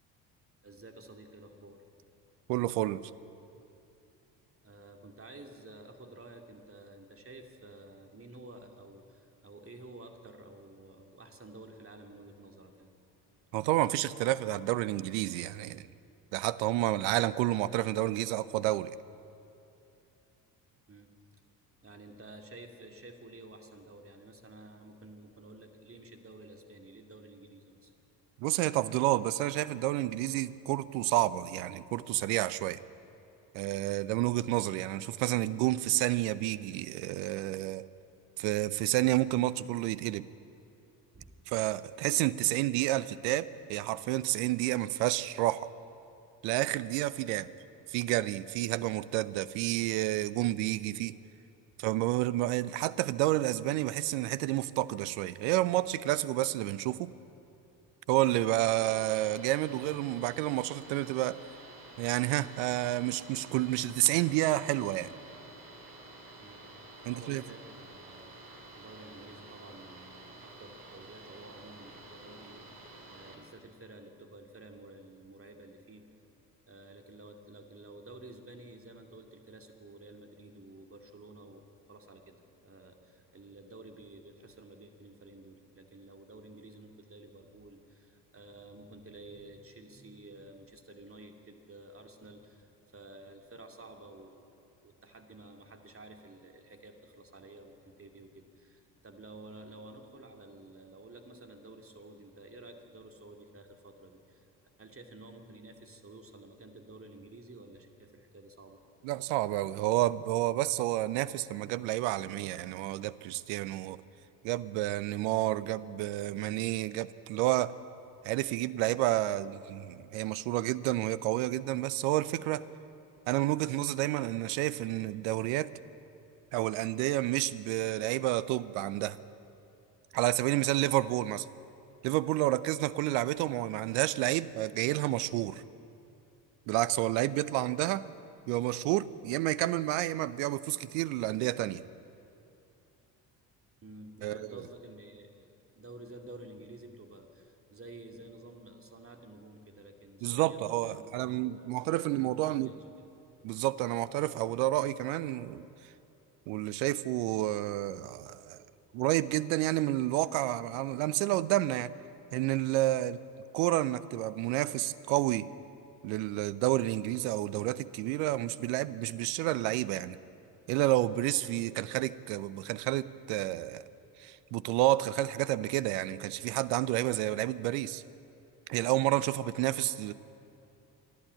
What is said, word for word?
ازيك يا صديقي؟ إيه الاخبار؟ كله فل. آه كنت عايز آه، اخد رايك. انت انت شايف آه مين هو او او ايه هو اكتر او او احسن دوري في العالم من وجهة نظرك يعني؟ هو طبعا مفيش اختلاف على الدوري الانجليزي يعني. ده حتى هم العالم كله معترف ان الدوري الانجليزي اقوى دوري. مم. يعني انت شايف شايفه ليه هو احسن دوري؟ يعني مثلا أنا ممكن ممكن اقول لك ليه مش الدوري الاسباني، ليه الدوري الانجليزي مثلا؟ بص، هي تفضيلات، بس انا شايف الدوري الانجليزي كورته صعبه، يعني كورته سريعه شويه. آه، ده من وجهة نظري. يعني نشوف مثلا الجون في ثانيه بيجي، آه، في في ثانيه ممكن الماتش كله يتقلب. فتحس ان تسعين دقيقه اللي بتتلعب هي حرفيا تسعين دقيقه ما فيهاش راحه. لاخر دقيقه في لعب، في جري، في هجمه مرتده، في آه، جون بيجي في. فما ما- حتى في الدوري الاسباني بحس ان الحته دي مفتقده شويه. هي ماتش كلاسيكو بس اللي بنشوفه هو اللي بقى جامد، وغير بعد كده الماتشات التانيه بتبقى يعني ها آه، مش مش كل مش ال تسعين دقيقه حلوه يعني. مم. انت هو انا شايف؟ شايف ان ال- الدوري الانجليزي طبعا من اكتر الدوريات عمقا وممتعه قوي. آه، بالذات الفرق اللي بتبقى الفرق المر- المرعبه اللي فيه. آه، لكن لو لكن لو دوري اسباني زي ما انت قلت، الكلاسيكو وريال مدريد وبرشلونه وخلاص على كده. آه، الدوري بي- بيتحصر ما بين الفريقين دول. لكن لو دوري انجليزي ممكن تلاقي ليفربول، آه، ممكن تلاقي تشيلسي، آه، مانشستر يونايتد، آه، ارسنال. فالفرق صعبه و- والتحدي ما ما حدش عارف ال- الحكايه بتخلص على ايه وبتنتهي بايه وكده. طب لو لو هندخل على ال- لو اقول لك مثلا الدوري السعودي، انت ايه رايك في الدوري السعودي في اخر فتره دي؟ هل شايف ان هو ممكن ينافس ويوصل لمكانة الدوري الانجليزي، ولا شايف الحكايه دي صعبه؟ لا، صعب أوي. هو هو بس هو نافس لما جاب لعيبة عالمية، يعني هو جاب كريستيانو، جاب نيمار، جاب ماني، جاب اللي هو عرف يجيب لعيبة هي مشهورة جدا وهي قوية جدا. بس هو الفكرة، أنا من وجهة نظري دايما إن أنا شايف إن الدوريات أو الأندية مش بلعيبة توب عندها. على سبيل المثال ليفربول مثلا، ليفربول لو ركزنا في كل لعيبتهم هو ما عندهاش لعيب جاي لها مشهور. بالعكس، هو اللعيب بيطلع عندها بيبقى مشهور، يا اما يكمل معاه يا اما بيبيعه بفلوس كتير لانديه تانية. امم يعني انت قصدك ان دوري زي الدوري الانجليزي بتبقى زي زي نظام صناعه النجوم كده، لكن السعوديه بالظبط. هو اكتر انا بتبقى معترف ان موضوع إن- اكسبيرينس وكده. بالظبط انا معترف، او ده رايي كمان، واللي شايفه آه، قريب جدا يعني من الواقع. الامثله قدامنا يعني ان ال- الكوره انك تبقى منافس قوي للدوري الانجليزي او الدوريات الكبيره مش باللعب، مش بالشراء اللعيبه يعني. الا لو بريس في كان خارج، كان خارج آه، بطولات، كان خارج حاجات قبل كده يعني. ما كانش في حد عنده لعيبه زي لعيبه باريس. هي الاول مره نشوفها بتنافس.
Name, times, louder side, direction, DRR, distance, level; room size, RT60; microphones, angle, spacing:
voice 1, 0.6-1.8 4.6-12.9 20.9-21.1 21.8-27.9 41.1-41.3 66.4-66.6 67.0-76.0 76.6-81.6 81.9-92.7 92.9-94.4 94.8-104.5 104.8-108.8 143.8-145.5 145.8-153.1, right 2 dB, 25° right, 4 dB, 2.6 m, -51 dB
voice 2, 2.5-3.0 13.5-15.9 16.3-18.9 28.4-32.8 33.5-37.9 38.4-40.3 41.5-45.7 46.4-47.5 47.9-51.2 51.8-57.1 58.1-61.4 62.0-65.1 67.1-67.4 109.0-114.0 114.4-117.8 118.2-122.7 123.3-125.7 126.5-129.2 130.1-131.5 132.0-135.6 136.7-138.0 138.5-141.8 144.2-144.6 150.2-152.7 153.4-155.7 156.5-158.6 158.9-161.9 162.3-163.2 163.5-165.5 166.0-170.2 170.7-173.9 174.2-178.0 178.7-180.1, right 16 dB, 65° right, 18 dB, 0.8 m, -30 dB
sound 1, 58.9-73.4, right 2 dB, 50° right, 5.0 m, -50 dB
28.0 x 11.5 x 8.6 m, 2.8 s
hypercardioid pair, 55°, 49 cm